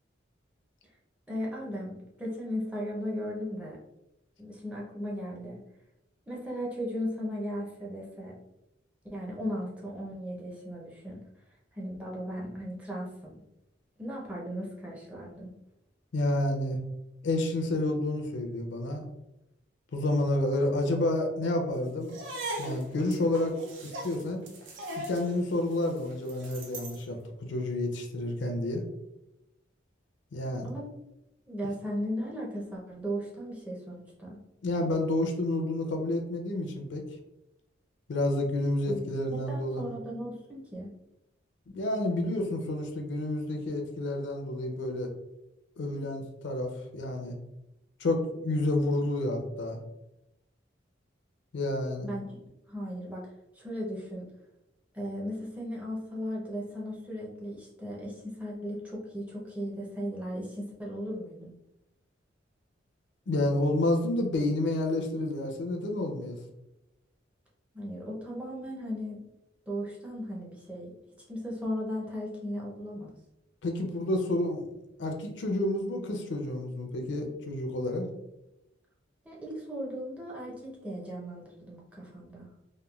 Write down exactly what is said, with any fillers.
Ee, Adem, geçen Instagram'da gördüm de şimdi aklıma geldi. Mesela çocuğun sana gelse dese yani on altı on yedi yaşına düşün. Hani baba ben hani transım. Ne yapardın? Nasıl karşılardın? Yani eşcinsel olduğunu söylüyor bana. Bu zamana kadar acaba ne yapardım? Yani görüş olarak istiyorsan bir kendimi sorgulardım acaba nerede yanlış yaptık bu çocuğu yetiştirirken diye. Yani Ama ya seninle ne alakası var? Doğuştan bir şey sonuçta. yani ben doğuştan olduğunu kabul etmediğim için pek biraz da günümüz etkilerinden Neden dolayı. sonradan olsun ki? Yani biliyorsun sonuçta günümüzdeki etkilerden dolayı böyle övülen taraf yani çok yüze vuruluyor hatta. Yani Ben hayır bak şöyle düşün. Ee, mesela seni alsalardı ve sana sürekli işte eşcinsellik çok iyi çok iyi deseydiler eşcinsel olur muydun? Yani olmazdım da beynime yerleştirirlerse neden olmayasın? Hayır, o tamamen hani doğuştan hani bir şey. Hiç kimse sonradan telkinle olamaz. Peki burada soru erkek çocuğumuz mu kız çocuğumuz mu peki çocuk olarak? Yani ilk sorduğumda erkek diye canlandırdım kafamda.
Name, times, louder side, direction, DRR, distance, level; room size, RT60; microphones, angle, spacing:
voice 1, 1.3-3.8 4.4-5.6 6.3-8.4 9.1-11.2 11.7-13.4 14.0-15.5 30.6-30.9 31.5-34.4 38.9-39.0 39.3-40.9 52.0-53.3 53.5-54.3 54.9-61.5 67.7-69.2 69.7-70.9 71.3-73.1 79.2-82.5, equal, 5° right, -4 dB, 0.5 m, -36 dB
voice 2, 16.1-16.8 17.2-19.0 19.9-22.1 22.6-23.5 23.8-24.4 25.1-27.2 27.5-28.8 30.3-30.7 34.6-37.0 38.1-39.8 41.7-45.1 45.8-47.4 48.0-49.8 51.5-52.1 63.3-66.4 73.6-74.6 75.0-78.1, left 1 dB, 70° left, 3 dB, 0.4 m, -29 dB
sound 1, 22.0-27.1, right 1 dB, 80° right, 0.5 m, -39 dB
3.0 x 2.2 x 2.3 m, 0.89 s
head